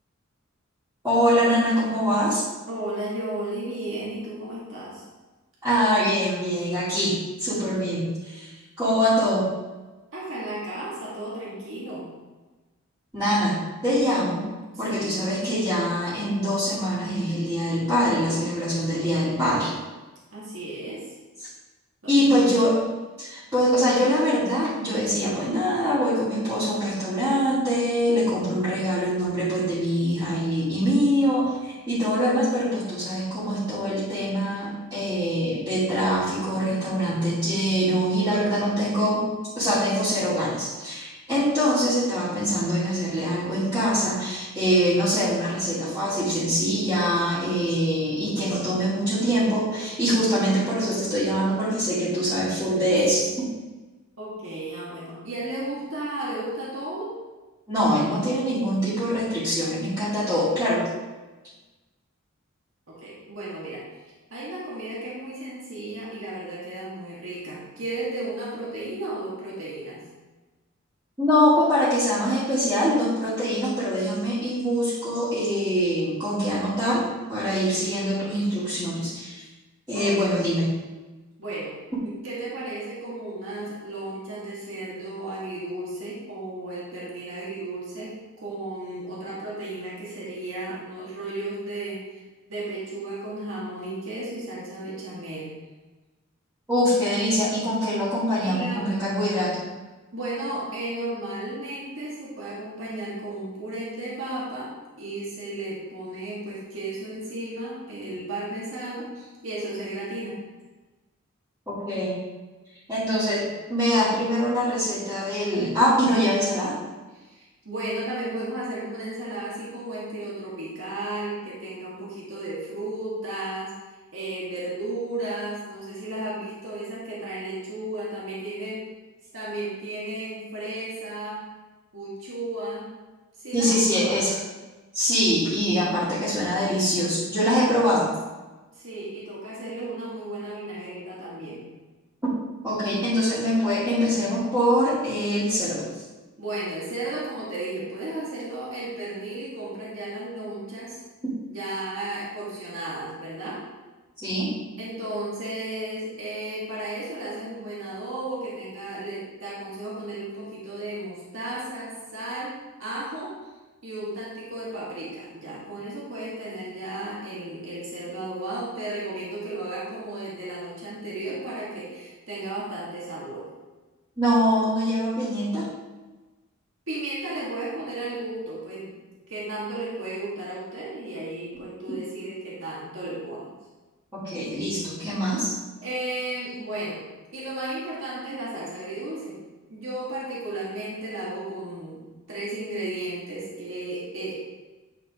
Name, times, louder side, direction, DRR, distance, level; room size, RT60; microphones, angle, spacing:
voice 1, 1.0-2.4 5.6-8.5 8.8-9.5 13.1-14.4 14.8-19.7 22.1-22.8 23.2-39.3 39.6-53.5 57.7-60.8 71.2-77.0 77.3-79.4 79.9-80.7 96.7-99.7 111.7-112.2 112.9-116.8 133.5-134.4 134.9-138.1 142.6-145.9 154.2-154.5 174.2-175.7 184.1-185.5, equal, 15° right, -14 dB, 2.6 m, -24 dB
voice 2, 2.7-5.1 10.1-12.1 14.7-15.3 20.3-21.1 22.0-22.5 38.3-38.5 54.2-57.1 60.2-60.3 62.9-70.1 79.9-80.4 81.4-81.7 82.0-92.2 92.5-95.5 98.4-98.9 100.1-104.7 105.0-110.4 117.1-123.7 124.1-128.9 129.3-131.4 131.9-132.9 133.4-134.3 138.7-141.6 146.4-151.0 151.5-153.6 154.8-163.3 163.8-173.5 176.9-179.0 179.3-183.5 185.8-187.0 187.3-189.4 189.7-192.0 192.3-194.4, right 1 dB, 70° right, -7 dB, 1.9 m, -34 dB
9.6 x 4.8 x 3.6 m, 1.2 s
head